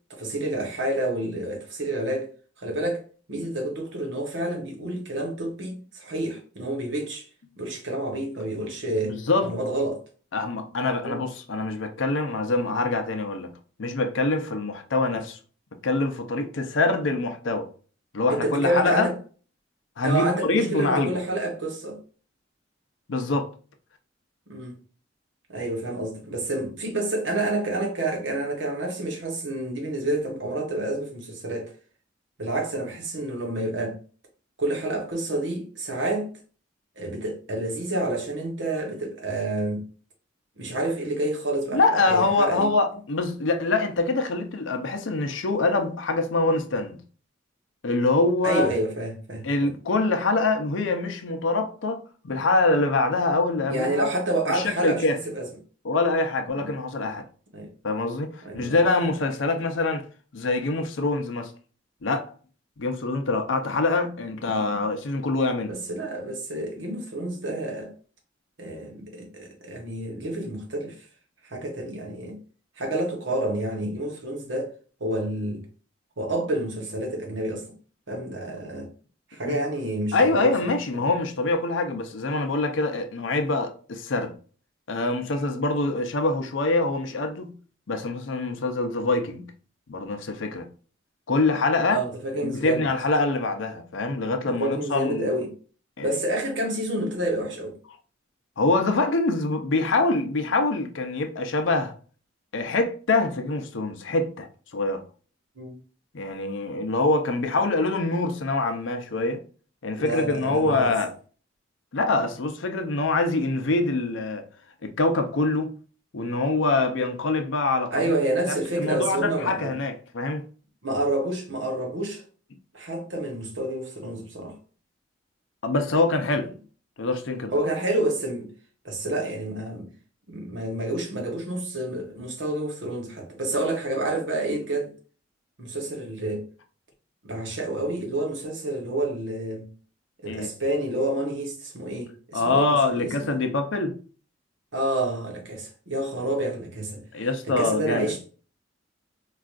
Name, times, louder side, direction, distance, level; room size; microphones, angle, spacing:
voice 1, 0.1-2.3 2.6-3.0 3.3-7.2 7.6-10.0 11.0-11.2 18.3-19.1 20.0-22.0 24.5-24.8 25.5-31.7 32.4-34.0 34.6-36.3 37.0-39.9 40.6-42.7 48.4-49.7 53.7-55.5 56.5-56.7 57.5-57.7 58.4-58.8 64.5-64.9 65.7-67.9 68.6-71.0 71.4-72.4 72.8-74.7 75.0-75.6 76.2-77.6 78.1-78.9 79.3-81.1 91.9-92.9 94.4-95.5 96.0-97.7 105.6-105.7 110.0-110.9 117.9-119.7 120.8-122.2 122.7-124.5 127.5-128.5 128.8-129.9 130.3-134.9 135.6-136.4 137.2-139.7 140.2-143.4 144.7-147.0 147.5-148.3, right 1 dB, 70° right, 1.0 m, -29 dB
voice 2, 9.0-9.6 10.3-13.5 13.8-15.4 15.8-17.7 18.1-19.1 20.0-21.1 23.1-23.5 41.7-47.0 47.8-48.7 49.4-54.1 54.5-55.2 55.8-57.2 57.8-60.0 60.3-61.5 62.0-62.3 62.8-65.7 79.4-79.6 80.1-84.4 84.9-87.6 87.9-89.5 89.9-90.7 91.3-92.0 92.4-95.3 96.0-96.2 98.6-101.9 102.5-105.0 106.1-109.4 109.8-111.1 111.9-114.4 114.8-115.8 116.1-118.2 118.5-120.5 125.6-126.5 127.0-127.5 140.3-140.5 142.3-144.0 147.1-148.1, left 3 dB, 80° left, 0.6 m, -24 dB
4.6 x 2.4 x 2.4 m
head